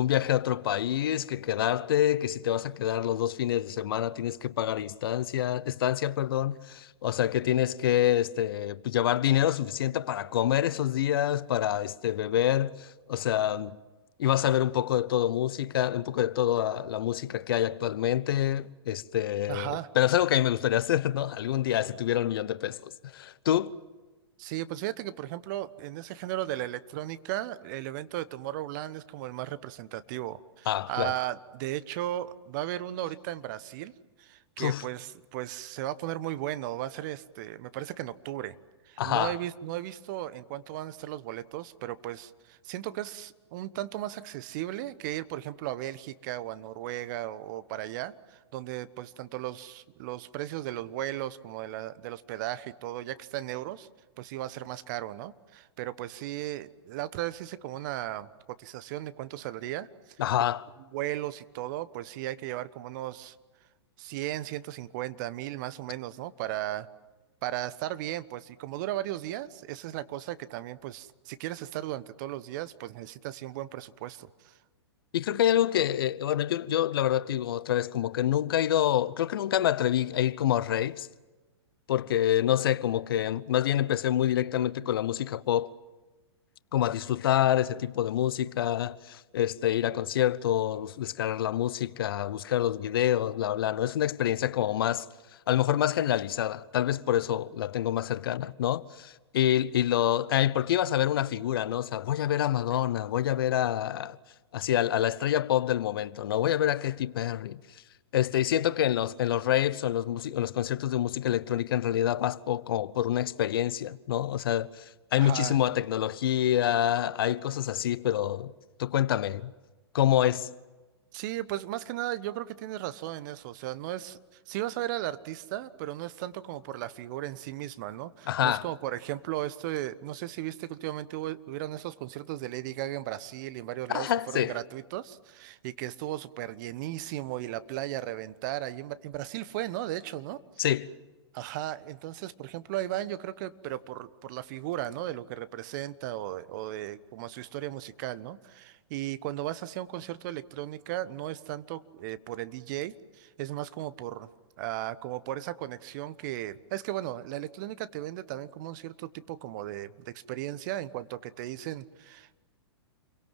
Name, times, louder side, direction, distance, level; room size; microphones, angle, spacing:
voice 1, 0.0-13.8 14.2-23.7 30.7-31.1 34.6-34.8 39.0-39.4 60.2-60.6 75.1-81.1 81.9-85.7 86.7-95.1 95.5-104.2 104.5-107.6 108.1-118.5 118.8-119.5 119.9-120.5 128.3-128.7 133.9-134.5 140.6-140.9, left 11 dB, 55° left, 0.9 m, -27 dB
voice 2, 19.5-19.9 24.4-33.9 34.2-38.5 38.8-53.9 54.2-59.9 60.9-63.3 64.0-66.9 67.4-74.6 115.1-115.6 121.1-124.2 124.5-140.4 141.3-154.3 154.6-162.4, right 14 dB, 45° right, 1.2 m, -36 dB
29.0 x 23.5 x 7.7 m
figure-of-eight pair, 110°, 14 cm